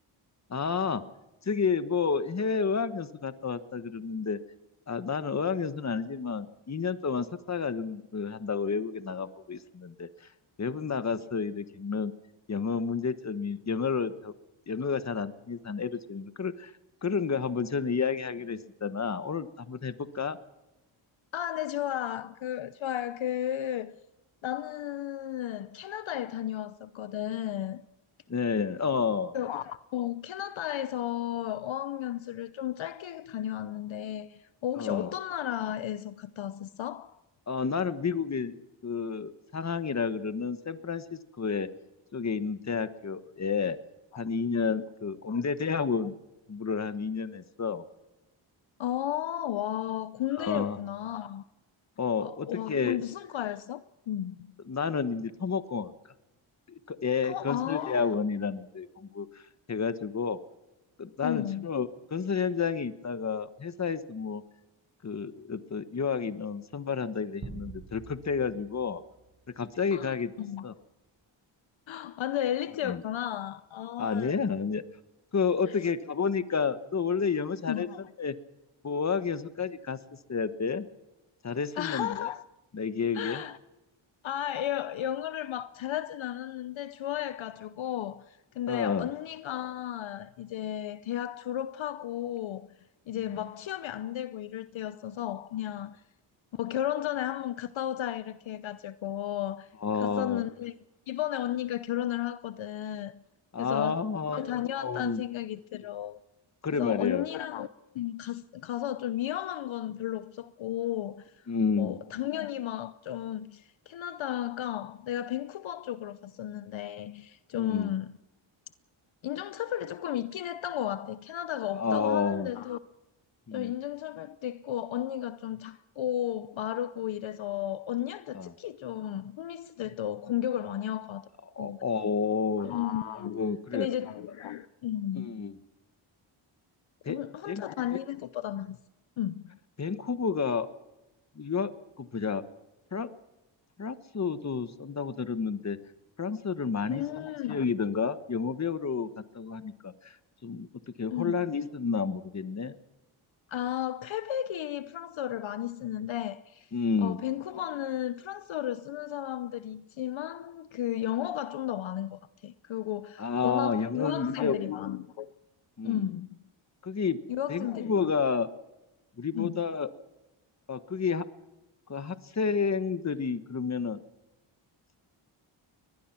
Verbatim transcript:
아, 저기 뭐 해외 어학연수 갔다 왔다 그러는데, 아, 나는 어학연수는 아니지만 이 년 동안 석사 과정을 한다고 외국에 나가보고 있었는데, 외국 나가서 이렇게 겪는 영어 문제점이, 영어를 영어가 잘 안 통해서 한 애로점이 그런 그런 거 한번 전에 이야기하기로 했었잖아. 오늘 한번 해볼까? 아, 네, 좋아. 그, 좋아요. 그, 나는 캐나다에 다녀왔었거든. 네, 그, 어, 어, 캐나다에서 어학연수를 좀 짧게 다녀왔는데, 어, 혹시 어떤 어. 나라에서 갔다 왔었어? 어, 나는 미국의 그 상항이라 그러는 샌프란시스코에 쪽에 있는 대학교에 한 이 년 그 공대 대학원 공부를 한 이 년 했어. 아, 와, 어, 공대였구나. 어, 어, 와, 그럼 어떻게 무슨 과였어? 음. 나는 이제 토목공학과에 어, 아, 건설대학원이라는 데 공부해가지고 그 나는 음. 주로 건설 현장에 있다가 회사에서 뭐 그 어떤 유학인원 선발한다 이래 했는데 덜컥돼가지고 갑자기 가게 됐어. 완전 음. 엘리트였구나. 아, 아니야, 아니야. 그 어떻게 가보니까 너 원래 영어 음. 잘했는데 뭐 어학연수까지 갔었어야 돼. 잘했었는데 내 기억에. 아, 여, 영어를 막 잘하진 않았는데 좋아해가지고. 근데 어, 언니가 이제 대학 졸업하고 이제 막 취업이 안 되고 이럴 때였어서 그냥 뭐 결혼 전에 한번 갔다 오자 이렇게 해가지고 어, 갔었는데 이번에 언니가 결혼을 하거든. 그래서 잘 아, 다녀왔다는 어, 생각이 들어. 그래 그래서 말이야. 언니랑 음, 가, 가서 좀 위험한 건 별로 없었고 뭐 음, 당연히 막 좀 캐나다가 내가 밴쿠버 쪽으로 갔었는데 음, 좀 인종차별이 조금 있긴 했던 것 같아. 캐나다가 없다고 어, 하는데도 좀 음, 인종차별도 있고 언니가 좀 작고 마르고 이래서 언니한테 어, 특히 좀 홈리스들도 공격을 많이 하고 어, 하더라고. 어, 어, 음. 근데 그래. 이제 음, 음, 혼- 벤, 혼자 벤, 다니는 것보다 나았어. 음. 밴쿠버가 유학 그 보자 프랑 프랑스어도 쓴다고 들었는데 프랑스어를 많이 쓰는 음. 지역이던가 영어 배우러 갔다고 하니까 좀 어떻게 혼란이 음. 있었나 모르겠네. 아, 퀘벡이 프랑스어를 많이 쓰는데, 어, 음, 밴쿠버는 프랑스어를 쓰는 사람들이 있지만, 그 영어가 좀 더 많은 것 같아. 그리고 아, 워낙 영어는 문제 유학생들이 많아. 없고, 음, 음, 거기 유학생들이 많아. 밴쿠버가 음. 우리보다 어, 거기 학, 그 학생들이 그러면은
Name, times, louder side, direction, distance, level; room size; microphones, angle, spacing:
voice 1, 0.5-1.0 1.4-4.4 4.9-10.1 10.6-12.1 12.5-14.3 14.7-16.7 17.0-20.4 28.3-29.3 34.8-35.1 37.5-38.5 38.8-41.7 42.1-43.8 44.1-46.1 46.5-47.8 50.4-50.8 52.0-53.0 54.7-55.9 56.7-59.4 59.7-60.4 61.0-64.4 65.0-69.0 69.6-70.3 70.6-70.7 72.8-73.0 74.0-74.8 75.3-77.9 78.2-78.4 78.8-80.0 80.3-80.8 81.4-82.3 82.7-83.4 88.7-89.1 93.1-93.4 99.8-100.4 103.5-105.2 106.6-107.3 111.5-112.0 117.5-117.9 121.7-122.5 123.5-123.7 128.3-128.5 131.5-132.7 133.2-133.9 135.1-135.5 137.0-137.2 137.4-137.6 139.8-140.7 141.3-141.7 142.0-142.4 142.9-143.1 143.8-145.8 146.2-150.2 150.4-152.7 156.7-157.2 163.2-164.6 165.8-166.2 166.8-167.2 167.5-168.5 169.2-169.9 170.7-171.3 171.9-174.0, left 5 dB, 35° left, 1.3 m, -30 dB
voice 2, 21.3-23.9 24.4-27.8 29.3-37.2 44.1-44.2 45.3-45.4 48.8-51.4 52.2-54.5 57.2-58.1 61.2-61.7 69.9-70.7 71.9-74.4 77.7-78.0 81.8-82.4 83.1-83.6 84.2-92.7 93.1-96.0 96.5-99.7 100.0-100.7 101.1-103.2 103.6-104.0 104.3-106.2 106.7-107.7 107.9-111.4 111.8-118.1 119.2-122.8 123.5-131.3 131.6-131.8 132.6-133.4 133.7-135.4 137.1-138.8 139.2-139.5 146.9-147.6 151.1-151.4 153.5-156.7 157.0-165.3 165.8-166.4 167.3-168.1 169.3-169.6, left 12 dB, 70° left, 0.8 m, -34 dB
sound 1, 67.4-70.0, right 5 dB, 30° right, 1.4 m, -46 dB
23.0 x 20.0 x 6.0 m
cardioid pair, 95°, 49 cm